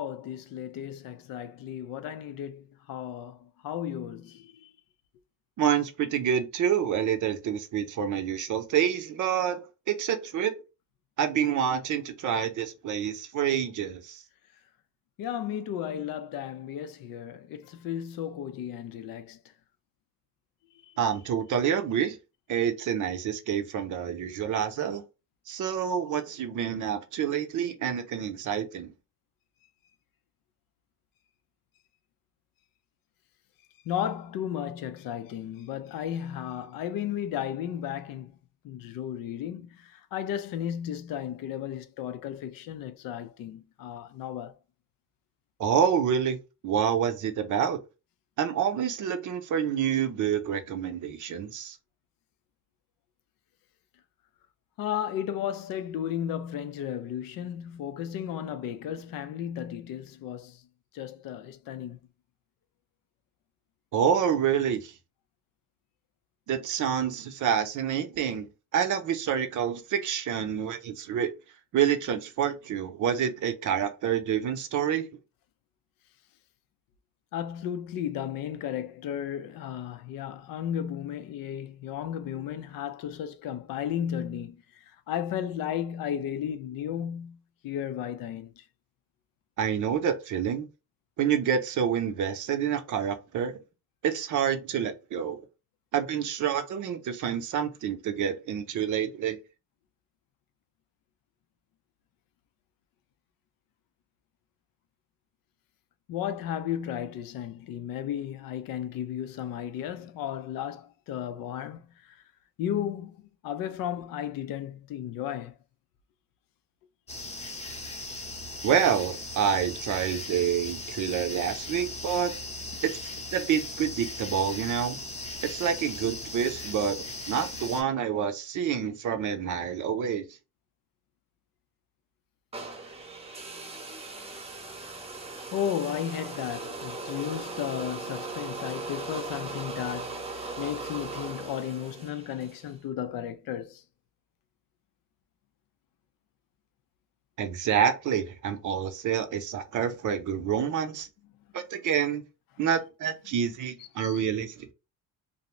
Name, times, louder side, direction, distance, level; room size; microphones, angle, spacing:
voice 1, 0.0-4.7 15.2-19.4 20.9-21.0 33.9-38.3 38.6-44.5 54.8-60.6 60.9-62.0 77.3-84.6 85.1-87.4 87.6-88.6 106.1-112.1 112.6-115.5 134.1-134.3 135.5-143.8 154.0-154.3, left 10 dB, 75° left, 0.5 m, -34 dB
voice 2, 5.6-10.6 11.2-14.2 21.0-22.2 22.5-25.0 25.5-28.9 45.6-46.4 46.6-47.8 48.4-51.8 63.9-64.9 66.5-71.3 71.7-75.1 89.6-90.7 91.2-93.5 94.0-95.4 95.9-99.4 118.6-122.3 122.8-122.9 123.3-125.0 125.4-130.3 147.4-151.1 151.5-152.2 152.6-154.7, right 8 dB, 60° right, 0.6 m, -28 dB
sound 1, 117.1-127.8, left 2 dB, 20° left, 0.7 m, -38 dB
sound 2, 132.5-142.7, right 3 dB, 20° right, 0.6 m, -38 dB
2.6 x 2.0 x 3.0 m
cardioid pair, 105°, 35 cm